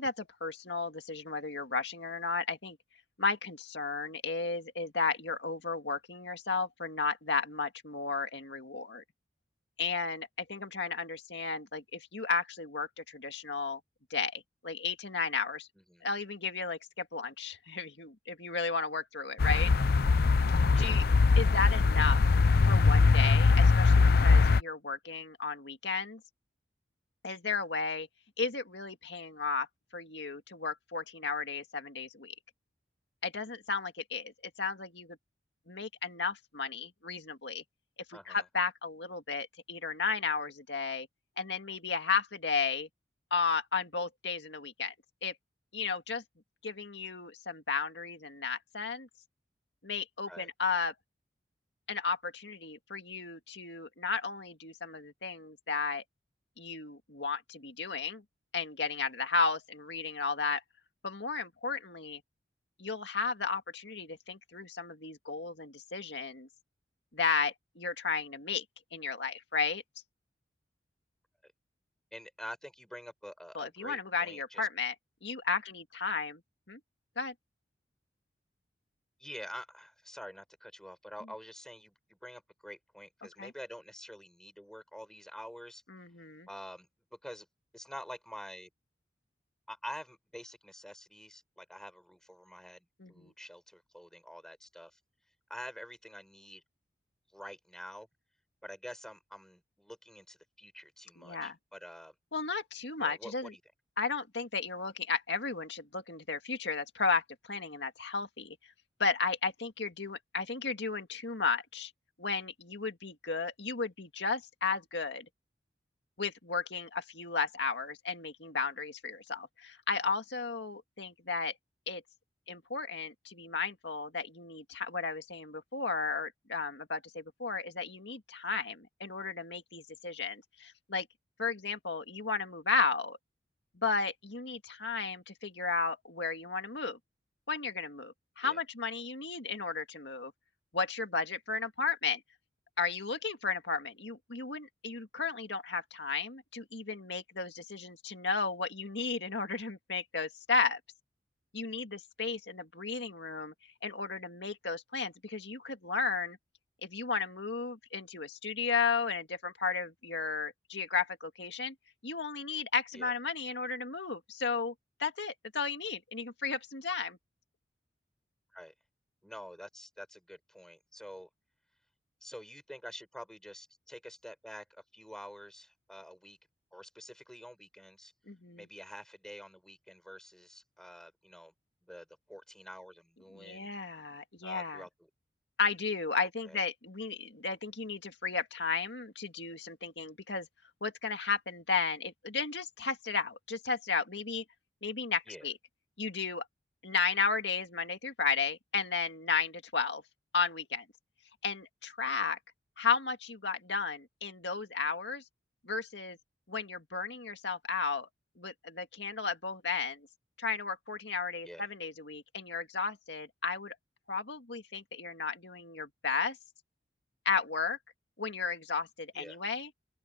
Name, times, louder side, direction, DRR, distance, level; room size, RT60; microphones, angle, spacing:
voice 1, 0.0-2.8 3.2-9.0 9.8-13.8 14.1-15.7 16.0-19.7 20.8-21.0 21.4-22.2 22.6-26.2 27.2-28.1 28.4-29.7 29.9-32.3 33.2-34.3 34.6-35.2 35.7-37.6 38.1-41.1 41.4-42.9 43.3-44.9 45.2-45.3 45.7-46.2 46.6-49.1 49.8-50.9 51.9-56.0 56.6-58.2 58.5-60.6 61.0-62.2 62.8-66.5 67.1-68.6 68.9-69.8 73.5-74.9 75.2-76.4 76.7-76.8 77.2-77.3 83.4-83.5 85.9-86.5 93.0-93.3 101.2-101.5 102.3-103.5 104.0-108.6 109.0-111.9 112.2-115.3 116.2-121.5 121.9-122.0 122.5-131.1 131.4-133.2 133.8-137.0 137.5-140.3 140.7-142.2 142.8-150.8 151.5-153.5 153.8-156.4 156.8-161.7 162.0-164.7 165.0-167.2 178.3-178.7 183.3-184.8 185.6-190.5 190.8-194.4 194.8-195.5 196.0-196.4 196.8-200.0 200.3-200.9 201.4-202.4 202.8-205.2 205.7-206.2 206.5-208.1 208.4-210.1 210.4-213.7 214.1-216.4 217.3-217.8 218.2-219.7, left 5 dB, 75° left, 2.0 m, -34 dB
sound 1, 19.4-24.6, left 4 dB, 60° left, 0.5 m, -22 dB
voice 2, 20.7-21.1 38.1-38.4 50.2-50.5 72.1-74.7 79.2-81.9 82.2-85.8 86.5-86.9 87.2-87.5 87.7-88.7 89.7-92.8 93.1-95.0 95.5-96.6 97.3-98.1 98.6-102.1 103.0-103.6 138.4-138.6 152.2-152.3 162.9-163.1 168.5-168.7 169.2-171.3 172.2-174.6 174.9-176.4 176.7-178.1 178.6-181.5 181.9-183.7 184.4-184.9 186.5-186.6 195.3-195.5 211.4-211.7 219.1-219.4, equal, 5° left, 5.4 m, -47 dB
open air
head